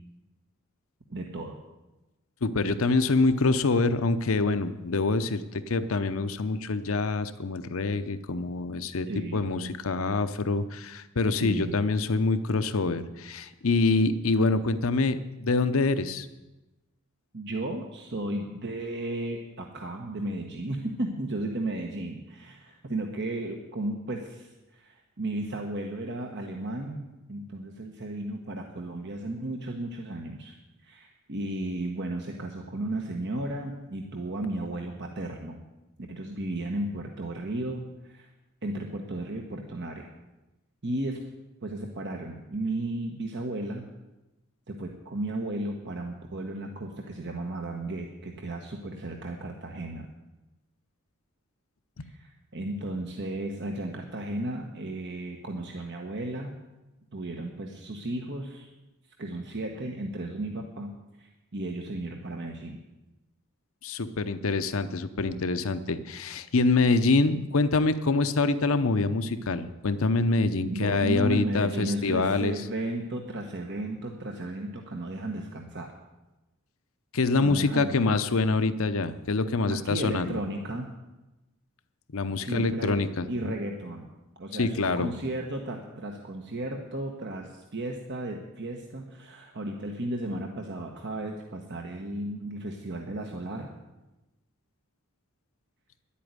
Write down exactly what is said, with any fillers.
de todo. Súper, yo también soy muy crossover, aunque bueno, debo decirte que también me gusta mucho el jazz, como el reggae, como ese tipo de Sí, música afro, pero sí, yo también soy muy crossover. Y, y bueno, cuéntame, ¿de dónde eres? yo soy de acá, de Medellín. Yo soy de Medellín. Sino que, como pues, mi bisabuelo era alemán, entonces él se vino para Colombia hace muchos, muchos años. Y bueno, se casó con una señora y tuvo a mi abuelo paterno. Ellos vivían en Puerto de Río, entre Puerto de Río y Puerto Nare. Y después se separaron. Y mi bisabuela se fue con mi abuelo para un pueblo en la costa que se llama Magangué, que queda súper cerca de Cartagena. Entonces, allá en Cartagena eh, conoció a mi abuela, tuvieron pues sus hijos, que son siete, entre esos mi papá, y ellos se vinieron para Medellín. Súper interesante, súper interesante. Y en Medellín, cuéntame cómo está ahorita la movida musical. Cuéntame en Medellín qué hay Bueno, en ahorita, Medellín eso es festivales. evento tras evento tras evento que no dejan descansar. ¿Qué es la No música que más dejan. suena ahorita ya? ¿Qué es lo que más está Aquí sonando? electrónica, La música siempre, electrónica. y reggaetón. O sea, Sí, eso es claro. concierto ta- tras concierto, tras fiesta de fiesta. Ahorita el fin de semana pasado acaba de pasar el, el Festival de la Solar.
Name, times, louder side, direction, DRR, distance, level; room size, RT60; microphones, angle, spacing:
voice 1, 1.1-1.6 9.1-9.4 11.3-11.8 17.3-30.5 30.8-35.6 36.1-38.3 38.6-40.1 40.8-41.2 41.6-43.9 44.7-50.1 52.1-56.5 57.1-58.7 59.2-60.9 61.2-62.8 70.6-75.9 77.4-78.0 79.7-80.9 82.4-84.1 84.4-93.7, right 1 dB, 55° right, 2 dB, 1.2 m, -34 dB
voice 2, 2.4-16.3 63.8-72.5 77.1-80.4 82.1-83.5 84.5-85.1, left 3 dB, 65° left, 11 dB, 0.7 m, -25 dB
11.0 x 8.6 x 9.5 m, 1.0 s
head